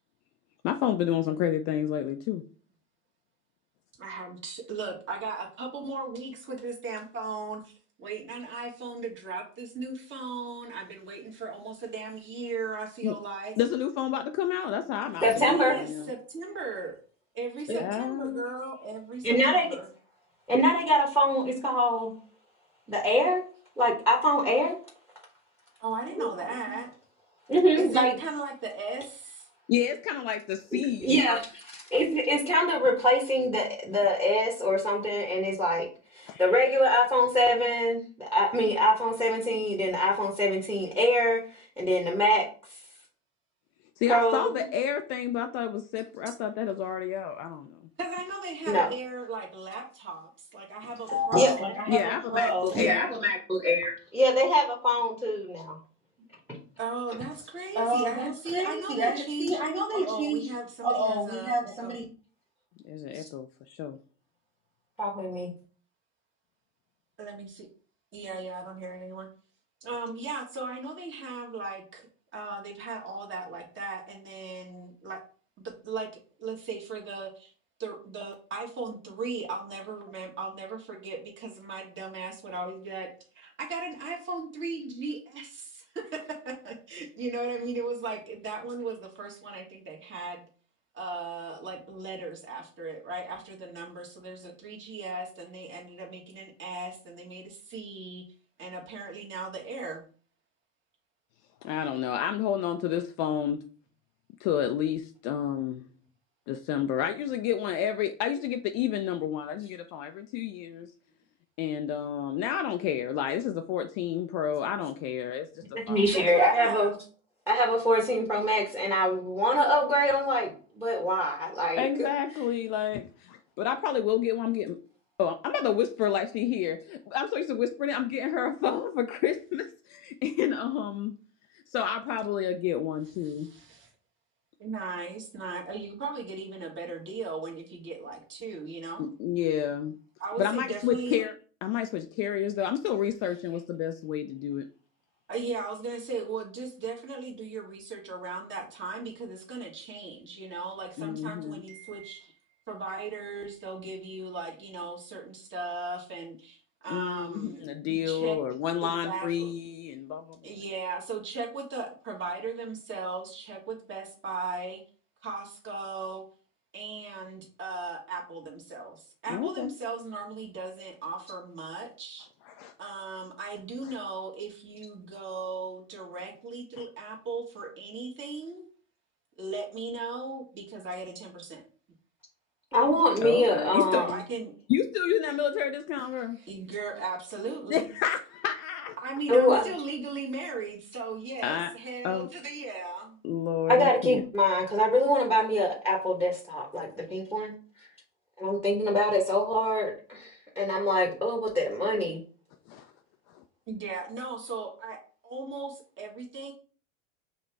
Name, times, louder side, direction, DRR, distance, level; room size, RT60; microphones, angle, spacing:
voice 1, 0.6-2.4 13.0-13.1 13.6-16.1 17.8-18.4 29.7-31.4 36.3-36.4 44.0-47.8 51.9-53.1 62.8-64.0 101.6-103.6 104.4-105.9 106.5-110.9 111.6-116.1 121.8-124.8 125.2-131.1 131.5-133.5 139.0-140.0 140.4-141.3 141.6-144.6 151.0-151.6 156.9-160.5 169.3-169.7 172.5-172.7 176.8-176.9 182.9-184.0 184.7-186.4 187.7-189.0 191.4-191.7 192.0-192.3 193.2-194.2 202.7-202.9, left 10 dB, 50° left, 7 dB, 0.5 m, -30 dB
voice 2, 4.0-7.7 8.0-13.5 15.1-17.0 17.3-19.9 25.8-26.9 27.8-29.5 46.3-46.4 48.0-51.8 56.8-59.6 59.9-62.0 67.2-67.7 68.1-69.3 69.8-75.2 75.6-76.1 76.4-77.5 77.8-83.1 83.3-90.5 90.9-98.2 98.6-100.1 116.0-116.9 122.9-123.0 133.2-133.9 134.6-139.1 140.2-141.2 145.3-152.3 152.7-158.4 158.8-159.7 160.4-164.8 165.2-166.2 166.7-172.3 172.8-178.7 179.4-181.6 183.9-184.5 186.1-187.9 189.0-193.2 203.7-205.0 205.2-206.5, right 4 dB, 30° right, 0 dB, 1.5 m, -37 dB
voice 3, 15.2-15.7 17.7-17.8 19.2-19.7 20.5-22.1 22.9-23.4 23.8-24.8 26.2-26.3 27.5-28.1 31.0-31.4 31.9-35.9 36.1-42.5 44.1-44.5 48.7-48.9 51.1-55.8 56.5-56.6 57.7-60.4 60.8-62.0 63.1-63.3 65.0-65.5 115.7-116.9 117.5-120.5 120.8-121.8 182.7-184.2 189.3-189.7 193.7-197.5 198.4-202.2, equal, 5° right, -2 dB, 1.2 m, -25 dB
5.2 x 2.9 x 3.4 m, 0.39 s
hypercardioid pair, 85°, 39 cm